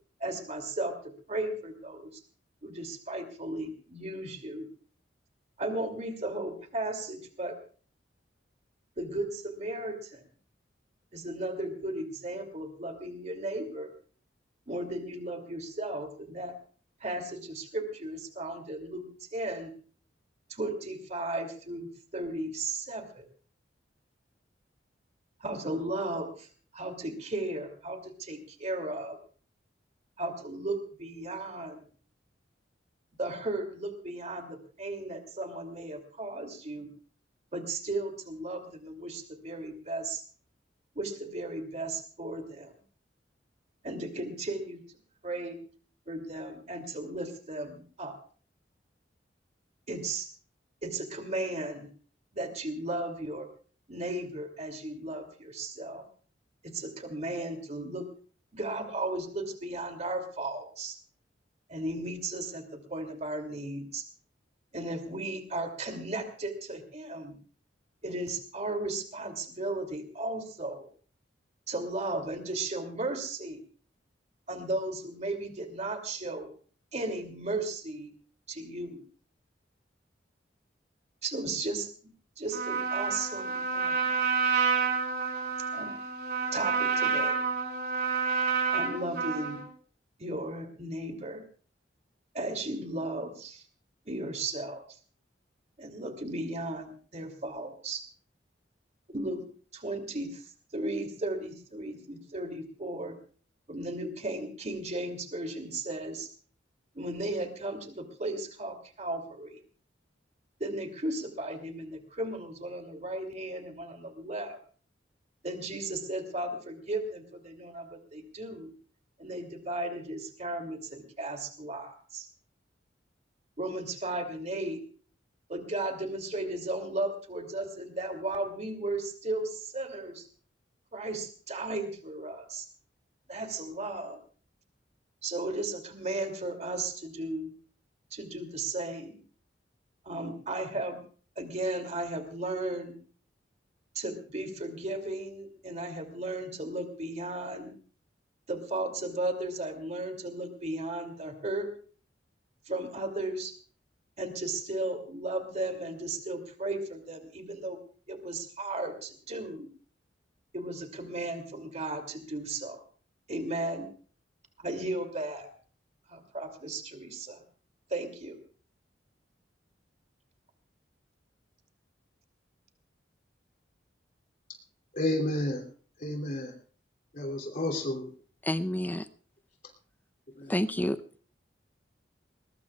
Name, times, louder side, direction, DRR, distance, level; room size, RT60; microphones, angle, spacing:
voice 1, 0.2-2.2 2.6-4.7 5.6-7.6 9.0-10.2 11.1-13.9 14.7-16.5 17.0-19.7 20.5-21.9 22.1-23.3 25.4-26.5 26.7-29.2 30.2-31.8 33.2-36.9 37.5-40.2 40.9-42.7 43.8-44.8 45.2-45.6 46.1-48.2 49.9-50.3 50.8-51.9 52.3-53.5 53.9-56.0 56.6-58.0 58.5-61.0 61.7-64.0 64.7-67.4 68.0-70.9 71.7-73.6 74.5-76.5 76.9-78.1 78.5-79.0 81.2-82.1 82.4-84.1 85.7-85.9 86.5-87.5 88.7-89.6 90.2-91.4 92.3-93.6 94.1-94.8 95.8-98.0 99.1-99.4 99.7-103.2 103.7-106.3 106.9-109.6 110.6-114.6 115.4-118.7 119.2-122.3 123.6-124.8 125.5-130.2 130.9-132.7 133.3-134.2 135.2-137.5 138.1-139.2 140.0-141.0 141.4-143.0 143.9-147.7 148.5-151.7 152.7-153.5 154.2-157.8 158.1-159.7 160.5-162.8 163.3-163.9 164.6-165.5 166.1-167.4 167.9-168.4, right 2 dB, 40° right, 6 dB, 2.7 m, -35 dB
Trumpet, 82.5-89.7, right 5 dB, 60° right, 4.6 m, -29 dB
voice 2, 174.9-175.7 176.0-176.5 177.1-178.1 180.4-180.5, left 1 dB, 50° left, 2 dB, 3.0 m, -31 dB
voice 3, 178.4-179.0 180.5-181.2, left 1 dB, 10° left, 10 dB, 0.7 m, -29 dB
21.0 x 20.5 x 2.4 m, 0.42 s
head